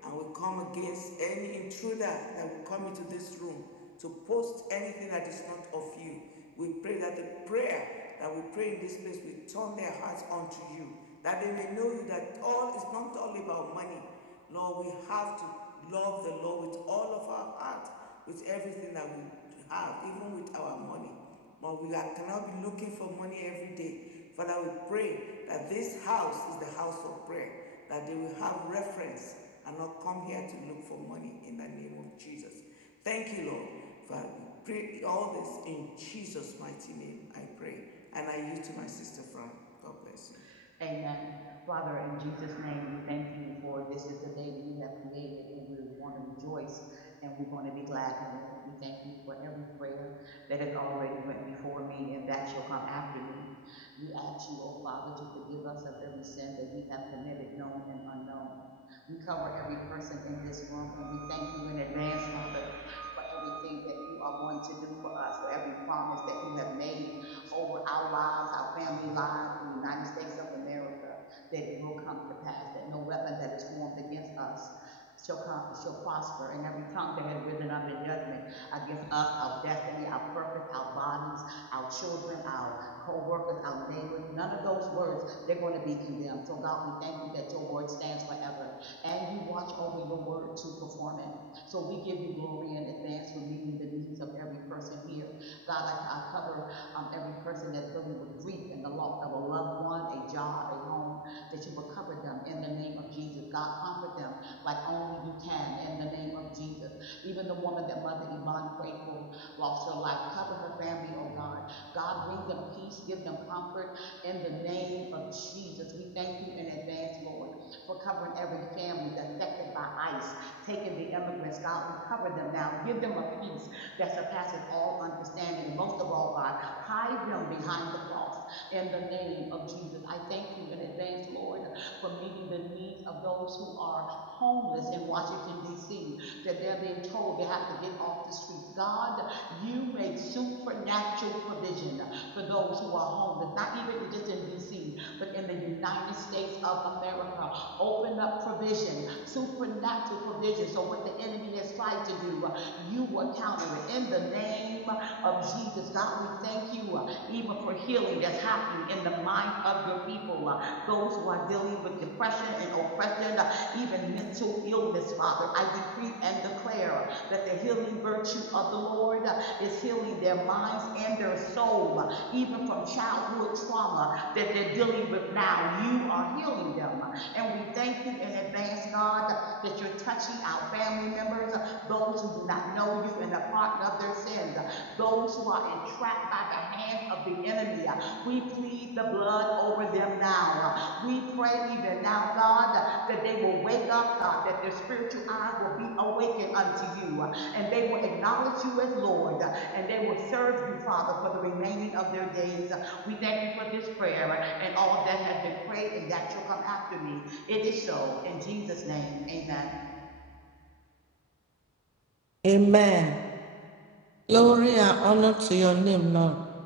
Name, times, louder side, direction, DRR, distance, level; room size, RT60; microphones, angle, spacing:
voice 1, 0.0-3.6 4.0-6.2 6.6-7.9 8.2-10.9 11.2-14.0 14.5-15.5 15.8-17.8 18.3-21.1 21.6-27.5 27.9-29.3 29.6-37.8 38.1-40.4, left 3 dB, 70° left, 4 dB, 1.0 m, -37 dB
voice 2, 40.4-41.3 41.7-58.5 59.1-209.7, right 3 dB, 70° right, 1 dB, 1.2 m, -33 dB
voice 3, 212.4-213.2 214.3-216.4, right 4 dB, 30° right, 10 dB, 0.3 m, -21 dB
12.5 x 6.0 x 6.3 m, 2.2 s
head